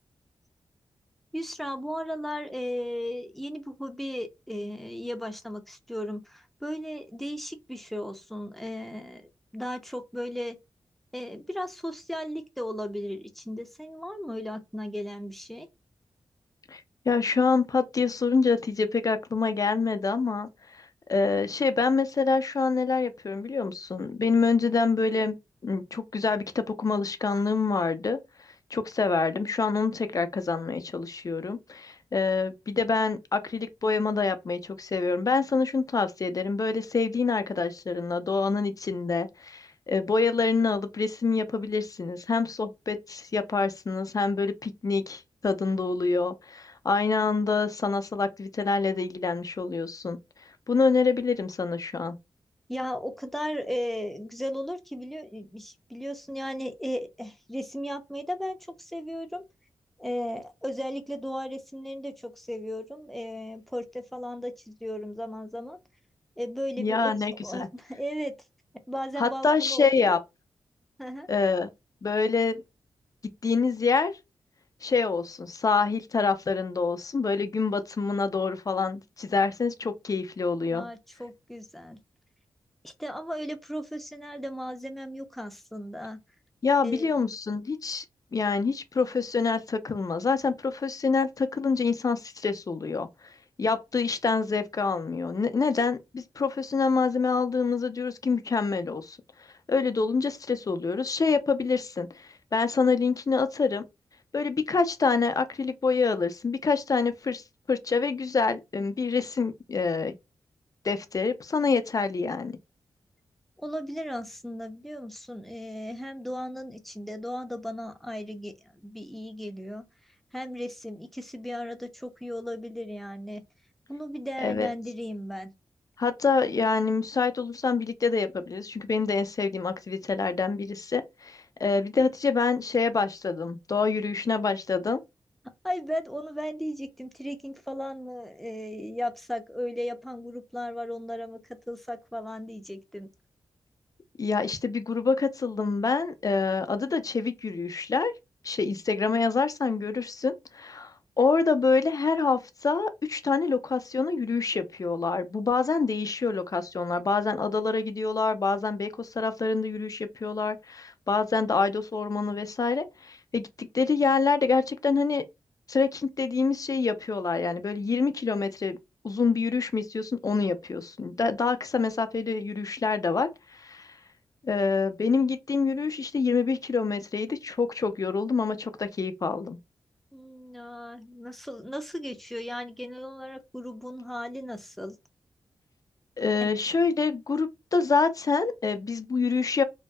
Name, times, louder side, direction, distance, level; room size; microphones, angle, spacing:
voice 1, 1.3-10.6 11.1-15.7 52.7-59.4 60.0-65.8 66.4-67.1 67.4-68.3 68.9-70.1 71.0-71.3 80.7-82.0 82.8-86.2 86.8-87.3 113.6-119.9 120.3-123.4 123.9-125.5 135.6-141.4 141.7-143.1 180.1-185.0 186.4-186.5, equal, ahead, 0.6 m, -36 dB
voice 2, 16.7-25.3 25.6-28.2 28.7-50.2 50.7-52.2 66.8-67.7 69.2-70.2 71.3-71.7 72.0-72.6 73.4-74.1 74.8-80.9 86.6-88.0 88.3-93.3 93.6-99.2 99.7-103.9 104.3-107.4 107.7-110.1 110.8-112.6 124.4-124.7 126.0-135.0 144.2-148.1 148.4-165.2 165.7-168.8 169.0-174.0 174.4-179.6 186.2-189.6, left 4 dB, 45° left, 0.5 m, -26 dB
2.6 x 2.2 x 2.2 m
cardioid pair, 50°, 8 cm